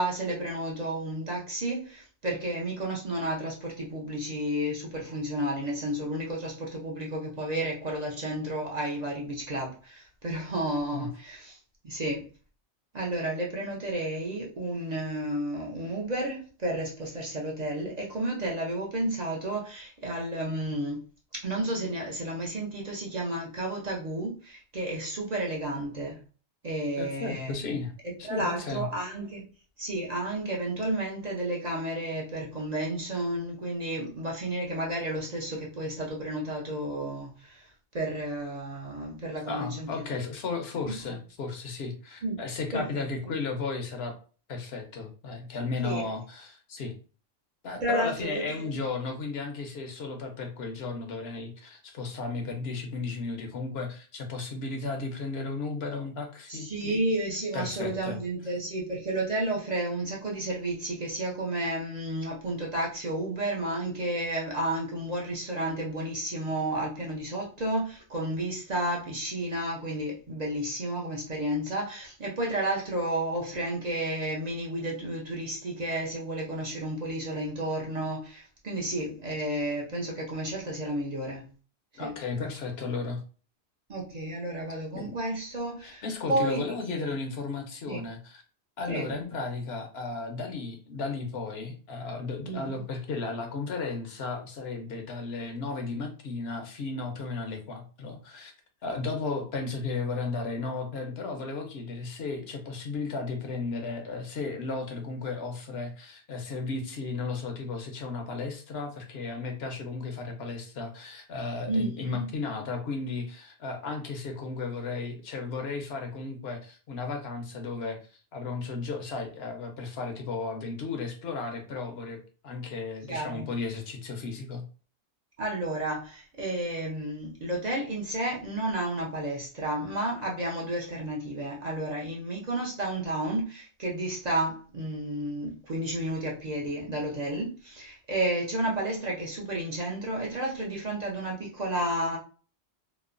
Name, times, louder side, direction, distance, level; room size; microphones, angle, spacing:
voice 1, 0.0-11.6 11.8-12.3 12.9-21.0 21.3-26.2 26.6-27.6 28.0-29.5 29.8-40.1 42.2-42.4 42.7-42.9 45.8-46.0 47.8-48.8 56.5-81.5 81.9-82.1 83.9-86.6 86.9-87.1 87.9-88.0 88.9-89.2 92.5-92.8 111.7-112.3 123.1-123.5 125.4-142.2, right 1 dB, 45° right, 0.6 m, -32 dB
voice 2, 27.0-27.9 28.2-28.9 39.4-44.1 44.5-46.9 47.6-57.0 57.5-58.2 82.0-83.2 84.9-85.1 85.8-88.4 88.8-98.5 98.8-118.0 118.3-124.6, left 4 dB, 70° left, 0.9 m, -34 dB
3.0 x 2.1 x 2.4 m
omnidirectional pair, 1.1 m